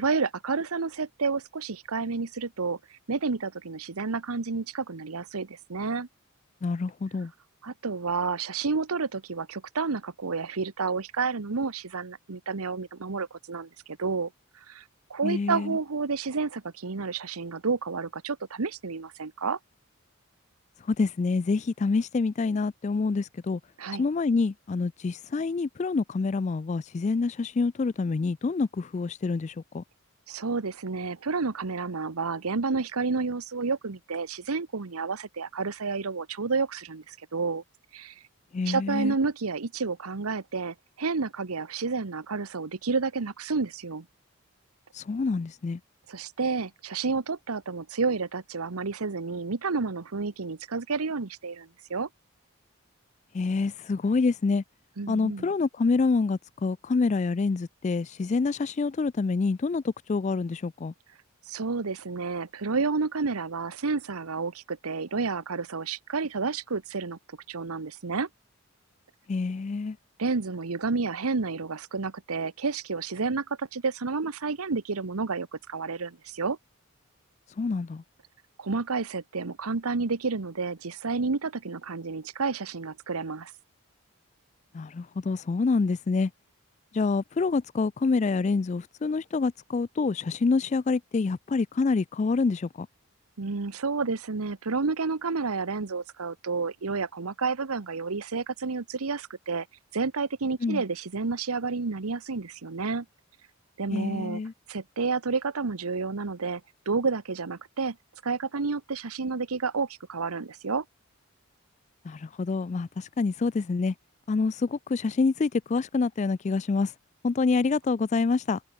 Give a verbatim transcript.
いわゆる明るさの設定を少し控えめにすると、目で見た時の自然な感じに近くなりやすいですね。なるほど。あとは、写真を撮るときは極端な加工やフィルターを控えるのも自然な見た目を守るコツなんですけど、こういった方ええ。法で自然さが気になる写真がどう変わるかちょっと試してみませんか？そうですね、ぜひ試してみたいなって思うんですけど、そはい。の前に、あの、実際にプロのカメラマンは自然な写真を撮るためにどんな工夫をしてるんでしょうか？そうですね。プロのカメラマンは現場の光の様子をよく見て、自然光に合わせて明るさや色をちょうどよくするんですけど、へ被写体のえ、向きや位置を考えて、変な影や不自然な明るさをできるだけなくすんですよ。そうなんですね。そして、写真を撮った後も強いレタッチはあまりせずに、見たままの雰囲気に近づけるようにしているんですよ。へえ、すごいですね。うんうあの、プん。ロのカメラマンが使うカメラやレンズって、自然な写真を撮るためにどんな特徴があるんでしょうか？そうですね。プロ用のカメラはセンサーが大きくて、色や明るさをしっかり正しく映せるのが特徴なんですね。へえ、レンズも歪みや変な色が少なくて、景色を自然な形でそのまま再現できるものがよく使われるんですよ。そうなんだ。細かい設定も簡単にできるので、実際に見た時の感じに近い写真が作れます。なるほど、そうなんですね。じゃあ、プロが使うカメラやレンズを普通の人が使うと、写真の仕上がりってやっぱりかなり変わるんでしょうか？うん、そうですね。プロ向けのカメラやレンズを使うと、色や細かい部分がより生活に映りやすくて、全体的に綺麗うん。で自然な仕上がりになりやすいんですよね。でへも、え、設定や撮り方も重要なので、道具だけじゃなくて、使い方によって写真の出来が大きく変わるんですよ。なるほど。まあ、確かにそうですね。あの、すごく写真について詳しくなったような気がします。本当にありがとうございました。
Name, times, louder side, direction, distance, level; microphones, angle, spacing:
voice 1, 0.0-2.8 3.1-6.1 7.6-14.3 14.7-14.8 15.1-19.6 23.8-24.0 30.3-37.6 37.9-38.1 38.7-44.1 46.1-52.1 55.0-55.5 61.5-67.2 67.5-68.3 70.2-76.6 78.6-83.5 93.4-99.7 99.9-103.0 103.8-104.4 104.7-106.6 106.9-108.0 108.2-110.8, right 4 dB, 90° right, 1.0 m, -30 dB
voice 2, 6.6-7.3 15.2-15.8 20.9-23.6 24.0-29.8 38.5-39.1 44.9-45.8 53.3-54.6 55.1-60.9 69.3-70.0 77.6-78.0 84.7-86.3 86.9-92.9 100.6-100.8 103.9-104.5 112.0-113.9 114.3-116.9 117.2-118.6, left 4 dB, 30° left, 0.3 m, -27 dB
head